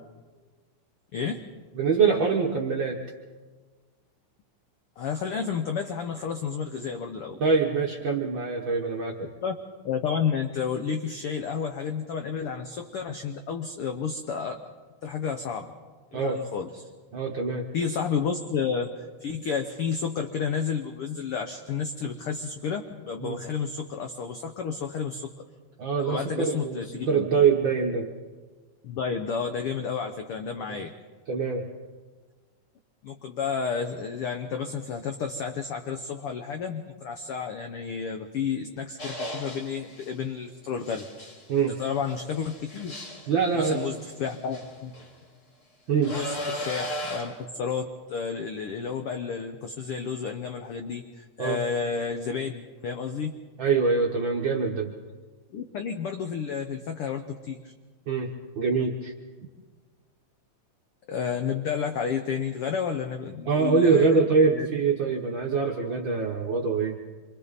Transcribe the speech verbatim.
ايه؟ بالنسبه لحوار المكملات خلينا في المكملات لحد ما نخلص النظام الغذائي برضه الاول. طيب ماشي كمل معايا. طيب انا معاك. طبعا انت لو ليك الشاي القهوه الحاجات دي طبعا ابعد عن السكر عشان ده أوس... بص اكتر حاجه صعبه اه خالص. اه تمام. في صاحبي بص في في سكر كده نازل بينزل عشان الناس اللي بتخسس وكده ببقى خالي من السكر اصلا، هو سكر بس هو خالي من السكر. اه ده سكر اسمه سكر الدايت باين ده. الدايت ده اه ده جامد قوي على فكره ده معايا. تمام. ممكن بقى يعني انت مثلا هتفطر الساعه تسعة كده الصبح ولا حاجه، ممكن على الساعه يعني يبقى في سناكس كده خفيفه بين ايه بين الفطار والغدا. انت طبعا مش تاكل كتير. لا لا مثلا موز تفاح موز تفاح مكسرات اللي هو بقى المكسرات زي اللوز والانجام والحاجات دي. آه الزبادي فاهم قصدي؟ ايوه ايوه تمام جامد ده. خليك برضو في في الفاكهه برضو كتير. امم جميل. آه نبدأ لك على ايه تاني الغدا ولا نبدأ اه قول لي الغدا؟ طيب في ايه؟ طيب انا عايز اعرف الغدا وضعه ايه.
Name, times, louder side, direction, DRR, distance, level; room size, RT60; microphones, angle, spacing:
voice 1, 1.1-1.5 5.0-7.4 9.4-9.5 9.8-14.6 15.0-15.7 16.1-16.8 17.7-25.3 26.0-27.3 28.8-30.9 33.0-41.1 41.7-42.9 43.5-44.9 46.1-53.3 55.5-57.6 61.1-64.2 64.5-64.7, left 6 dB, 85° left, 5 dB, 1.2 m, -31 dB
voice 2, 1.8-3.0 7.4-9.3 16.1-16.4 17.1-17.7 23.2-23.4 25.8-28.1 30.7-30.8 31.3-31.7 41.5-41.8 43.3-43.8 45.9-46.2 51.4-51.6 53.6-54.9 58.1-58.3 58.6-59.1 63.5-67.0, right 5 dB, 65° right, 0 dB, 1.2 m, -24 dB
sound 1, 39.0-40.1 40.8-45.1 46.0-47.4, equal, 30° left, 2.7 m, -37 dB
27.0 x 24.0 x 4.1 m, 1.4 s
omnidirectional pair, 3.7 m